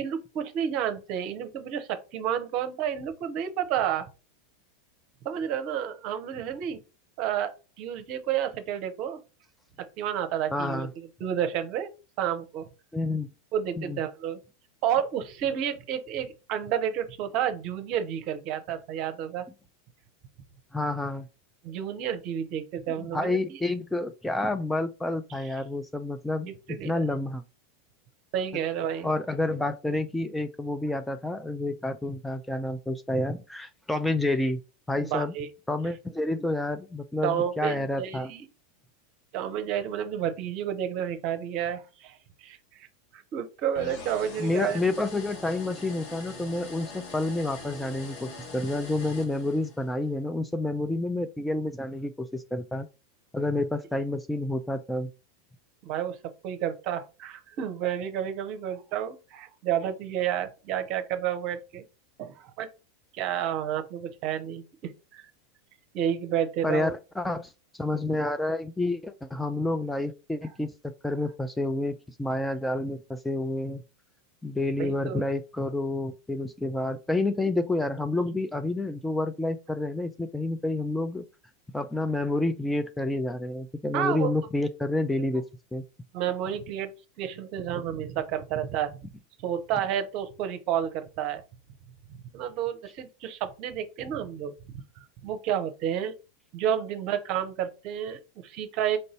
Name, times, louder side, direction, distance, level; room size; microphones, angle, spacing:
voice 1, 0.0-4.1 5.2-6.8 7.2-9.2 9.8-11.9 12.2-12.6 13.5-14.4 14.8-19.5 21.6-23.6 26.5-26.9 28.3-29.1 35.0-35.5 37.2-38.4 39.3-42.6 43.1-44.8 55.8-56.2 56.4-61.8 62.2-62.7 63.1-65.3 65.9-66.9 74.8-75.2 83.9-84.3 86.1-86.9 87.2-89.0 89.4-91.4 92.3-94.5 95.2-96.1 96.5-99.0, right 9 dB, 50° right, 0.7 m, -30 dB
voice 2, 10.5-10.9 12.9-13.3 13.8-14.0 20.7-21.3 23.0-26.5 26.8-27.4 29.0-34.6 34.9-35.3 35.7-38.3 44.4-52.9 53.3-55.1 66.6-70.7 71.0-71.9 72.2-73.8 74.4-81.2 81.7-85.4 85.7-85.8, left 2 dB, 5° left, 0.3 m, -29 dB
sound 1, 43.8-49.9, left 3 dB, 50° left, 1.0 m, -43 dB
4.3 x 2.6 x 3.1 m
figure-of-eight pair, 90°, 0 cm